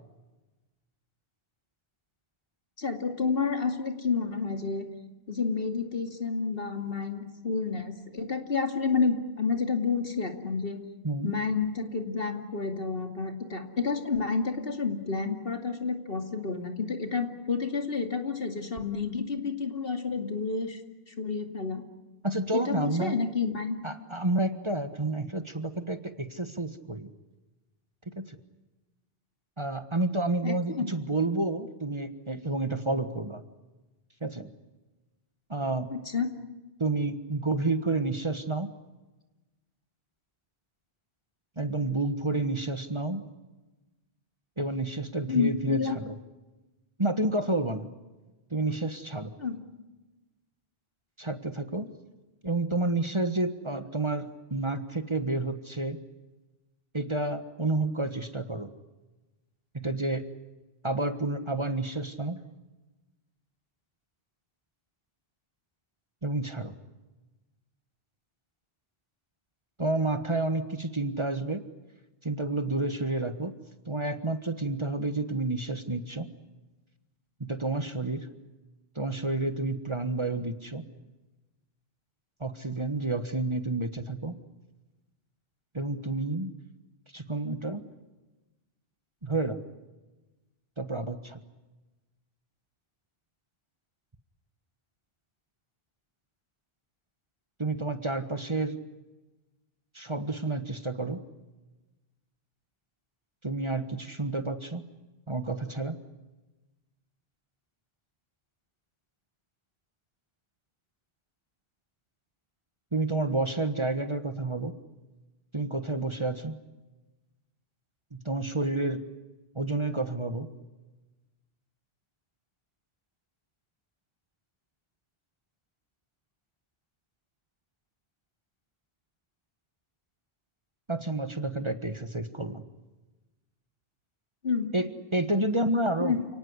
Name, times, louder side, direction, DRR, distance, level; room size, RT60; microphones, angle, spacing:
voice 1, 2.8-4.9 5.3-10.8 11.2-20.8 21.1-21.9 22.5-23.8 30.4-30.9 35.9-36.3 45.3-46.0 49.4-49.6 134.4-134.7 136.0-136.3, left 5 dB, 65° left, 6 dB, 2.7 m, -30 dB
voice 2, 22.2-23.1 23.8-27.1 28.2-28.4 29.6-33.4 34.2-34.5 35.5-35.9 36.8-38.7 41.6-43.2 44.6-46.1 47.0-47.9 48.5-49.3 51.2-51.9 52.4-56.0 56.9-58.7 59.8-60.3 60.8-62.4 66.2-66.7 69.8-71.6 72.2-73.5 73.9-76.3 77.5-78.3 78.9-80.8 82.4-84.4 85.7-86.5 87.1-87.8 89.2-89.6 90.8-91.4 97.6-98.8 99.9-101.2 103.4-104.8 105.3-106.0 112.9-114.7 115.5-116.6 118.1-119.0 119.5-120.5 130.9-132.6 134.7-136.2, right 2 dB, 30° right, 10 dB, 1.5 m, -30 dB
29.5 x 18.5 x 9.8 m, 1.1 s
omnidirectional pair, 1.0 m